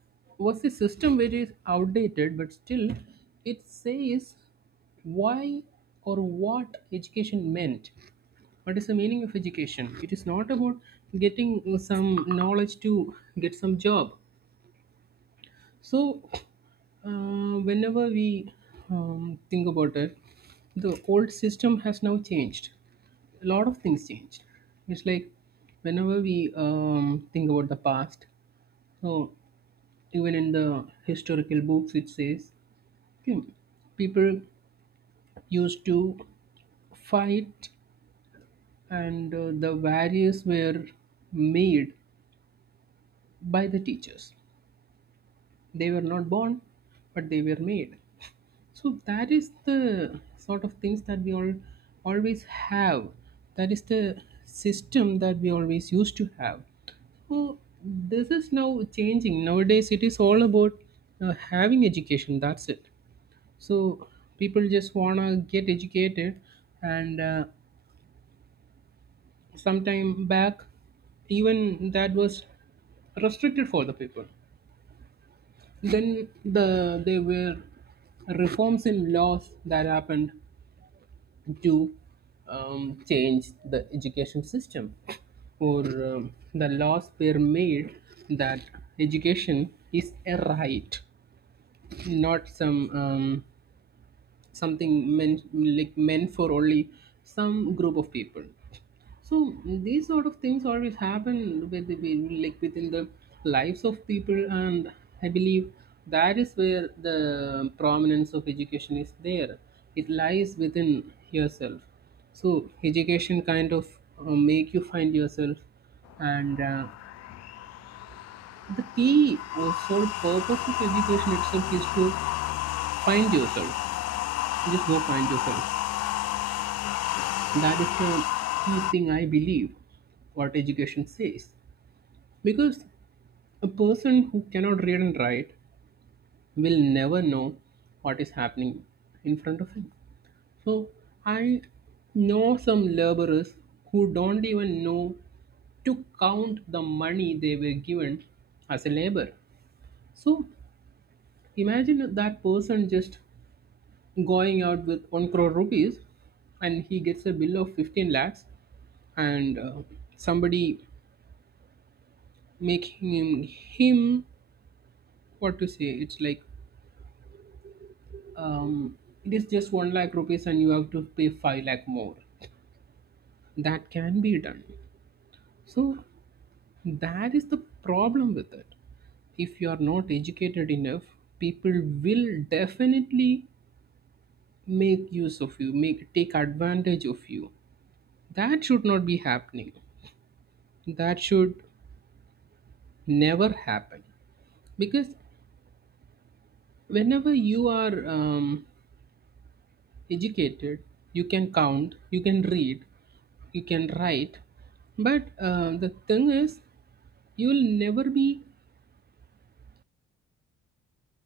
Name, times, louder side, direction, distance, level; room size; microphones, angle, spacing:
voice 1, 0.4-3.0 3.5-3.6 3.8-4.2 5.0-5.6 6.1-7.8 8.7-10.8 11.1-14.2 15.8-16.4 17.0-20.1 20.8-22.7 23.4-24.3 24.9-25.3 25.8-28.1 29.0-29.3 30.1-32.4 33.3-33.5 34.0-34.4 35.5-36.2 37.0-37.5 38.9-40.9 41.3-41.9 43.4-44.3 45.7-46.6 47.2-48.0 48.2-48.3 48.8-50.2 50.5-51.6 52.0-53.1 53.6-54.2 54.6-56.6 57.3-60.8 61.2-62.8 63.7-64.0 64.4-66.4 66.8-67.5 69.5-70.5 71.3-72.4 73.2-74.3 75.8-77.6 78.2-80.3 81.5-82.0 82.5-85.2 85.6-88.7 89.0-91.0 91.9-93.4 94.6-96.9 97.4-98.5 99.3-103.1 103.4-104.9 105.2-105.7 106.1-109.6 110.0-111.8 112.4-113.9 114.2-115.6 116.2-116.9 118.7-122.2 123.0-123.7 124.6-125.6 127.5-128.3 128.6-129.8 130.4-131.4 132.4-132.8 133.6-135.5 136.6-137.6 138.0-138.8 139.2-139.9 140.7-140.9 141.2-141.7 142.1-143.5 143.9-145.2 145.8-148.2 148.7-149.3 150.3-150.5 151.6-153.2 154.2-156.0 156.6-158.4 159.2-159.8 160.2-160.8 162.6-164.2 165.4-166.4 167.6-167.7 168.1-168.9 169.2-172.1 173.6-174.6 175.8-176.0 176.8-178.6 179.4-181.0 181.4-183.4 184.7-187.5 188.4-189.7 190.9-191.6 193.1-194.0 194.8-195.1 196.9-198.6 200.1-200.8 201.1-202.8 203.5-204.3 205.0-206.5 207.4-208.4, right 7 dB, 25° right, 0.7 m, -26 dB
sound 1, 116.1-128.9, left 16 dB, 45° left, 0.5 m, -30 dB
10.5 x 8.9 x 6.6 m
figure-of-eight pair, 45°, 36 cm